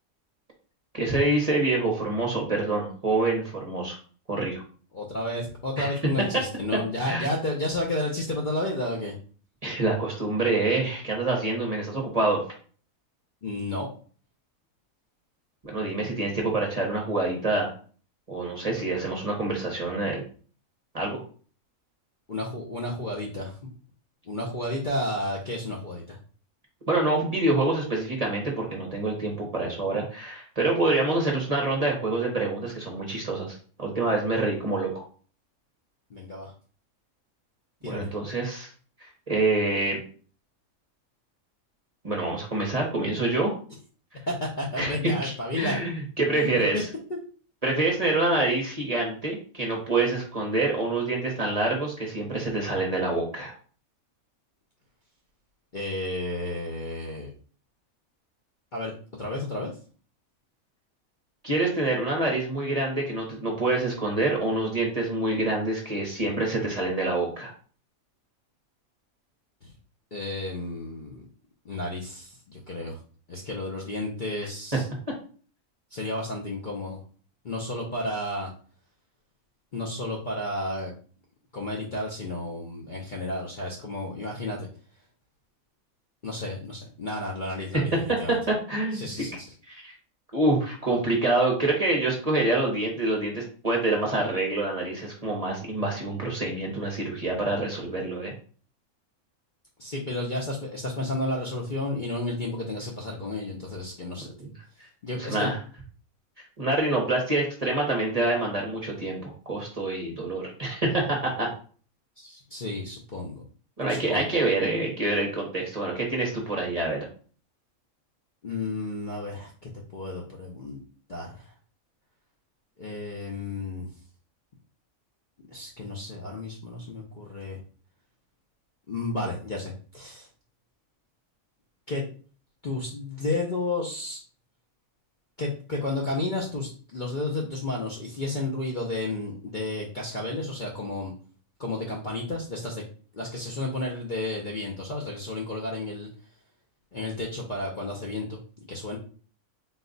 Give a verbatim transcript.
¿Qué se dice viejo formoso? Perdón, joven formoso. Corrijo. Otra vez, otra vez con el chiste, ¿no? ¿Ya, ya, te- ya se va a quedar el chiste para toda la vida o qué? La costumbre, ¿eh? ¿Qué andas haciendo, men? ¿Estás ocupado? No. Bueno, dime si tienes tiempo para echar una jugadita o no sé si hacemos una conversación, eh, algo. Una, ju- una jugadita. ¿Una jugadita? ¿Qué es una jugadita? Bueno, no videojuegos específicamente porque no tengo el tiempo para eso ahora, pero podríamos hacernos una ronda de juegos de preguntas que son muy chistosas. La última vez me reí como loco. Venga, va. Bueno, Tírale. entonces, eh, bueno, vamos a comenzar. Comienzo yo. Venga, espabila. ¿Qué prefieres? ¿Prefieres tener una nariz gigante que no puedes esconder o unos dientes tan largos que siempre se te salen de la boca? Eh... A ver, otra vez, otra vez. ¿Quieres tener una nariz muy grande que no, te- no puedes esconder o unos dientes muy grandes que siempre se te salen de la boca? Em, Nariz, yo creo. Es que lo de los dientes sería bastante incómodo. No solo para, no solo para comer y tal, sino en general. O sea, es como, imagínate. No sé, no sé. Nada, nada, la nariz, la nariz, definitivamente. Sí, sí, sí, sí. Uf, complicado. Creo que yo escogería los dientes. Los dientes pueden tener más arreglo. La nariz es como más invasivo, un procedimiento, una cirugía para resolverlo, ¿eh? Sí, pero ya estás, estás pensando en la resolución y no en el tiempo que tengas que pasar con ello. Entonces, es que no sé, tío. Yo, Es es que una, una rinoplastia extrema también te va a demandar mucho tiempo, costo y dolor. sí, supongo. Bueno, hay que, hay que Supongo. ver, eh, hay que ver el contexto. Bueno, ¿qué tienes tú por ahí? A ver. Mm, a ver, ¿qué te puedo preguntar? Em, es que no sé, ahora mismo no se me ocurre. Mm, Vale, ya sé. Que tus dedos, que, que cuando caminas tus, los dedos de tus manos hiciesen ruido de, de cascabeles, o sea, como, como de campanitas, de estas de las que se suelen poner de, de viento, ¿sabes? Las que se suelen colgar en el, en el techo para cuando hace viento y que suene.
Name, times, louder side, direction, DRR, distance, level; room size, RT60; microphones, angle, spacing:
voice 1, 0.9-4.0 4.3-4.6 5.8-5.9 7.0-7.3 9.6-12.4 15.6-17.7 18.3-20.2 20.9-21.2 26.9-35.1 37.8-38.7 39.3-40.0 42.0-43.5 44.8-44.9 45.2-46.9 47.6-53.5 61.4-67.5 88.3-89.3 89.7-89.9 90.3-98.3 105.2-105.6 106.6-111.5 113.8-117.1, right 2 dB, 30° right, -1 dB, 0.9 m, -26 dB
voice 2, 4.9-9.2 13.4-13.9 18.3-19.0 22.3-23.6 24.3-26.2 36.1-36.5 37.8-38.1 44.3-45.8 46.3-46.5 46.7-46.8 47.1-47.2 55.7-57.3 58.7-59.7 69.6-69.7 70.1-71.2 71.6-73.0 73.3-74.9 75.9-77.0 77.4-78.5 79.7-80.9 81.5-84.7 86.2-88.4 88.9-89.5 99.8-104.3 105.0-105.5 112.2-113.4 113.9-114.4 118.4-120.8 121.1-121.5 122.8-123.9 125.5-127.6 128.9-130.3 131.9-132.0 132.6-134.2 135.4-141.1 141.6-142.8 143.1-146.1 146.9-148.4 148.7-149.0, left 2 dB, 45° left, -2 dB, 0.7 m, -32 dB
4.1 x 2.3 x 3.8 m, 0.41 s
omnidirectional pair, 1.5 m